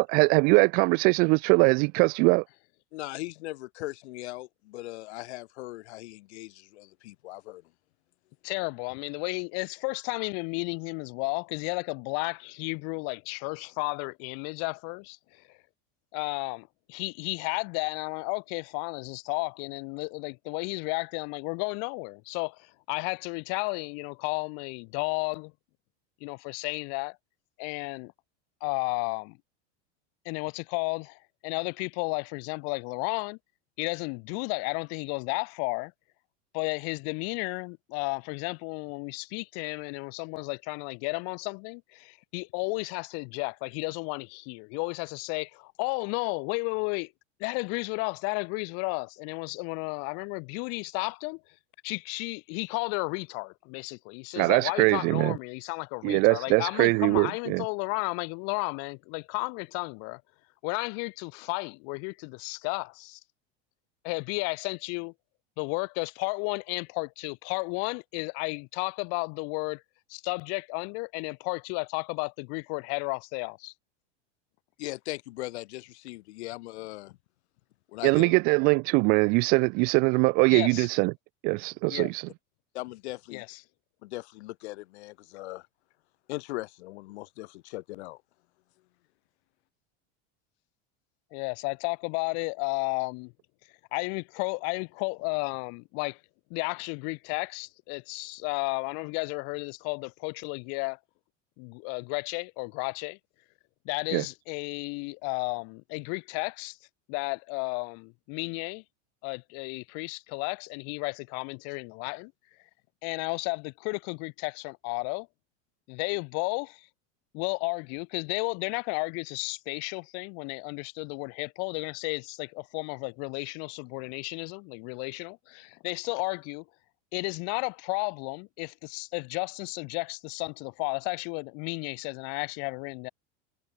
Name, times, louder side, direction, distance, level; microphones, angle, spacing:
voice 1, 0.0-2.4 54.4-55.4 56.0-57.6 78.0-81.1 81.4-82.3 104.1-104.2, right 30 dB, 25° right, 0.4 m, -22 dB
voice 2, 2.9-7.6 74.8-77.2 77.9-78.4 82.7-83.5 84.0-85.7 86.3-88.2, left 20 dB, 70° left, 2.2 m, -39 dB
voice 3, 8.4-15.6 16.1-25.5 26.2-27.2 27.6-28.1 28.6-29.4 30.2-33.4 33.8-35.9 36.5-47.1 47.4-51.4 51.8-60.2 60.6-63.2 64.0-65.1 65.6-69.8 70.1-73.7 80.5-80.9 81.9-82.1 83.3-83.6 91.3-93.3 93.9-96.2 96.5-101.0 101.6-103.2 103.8-106.8 107.1-108.8 109.2-112.3 113.0-115.3 115.9-116.9 117.3-126.6 127.1-133.1, left 38 dB, 45° left, 3.0 m, -33 dB
supercardioid pair, 175°, 35 cm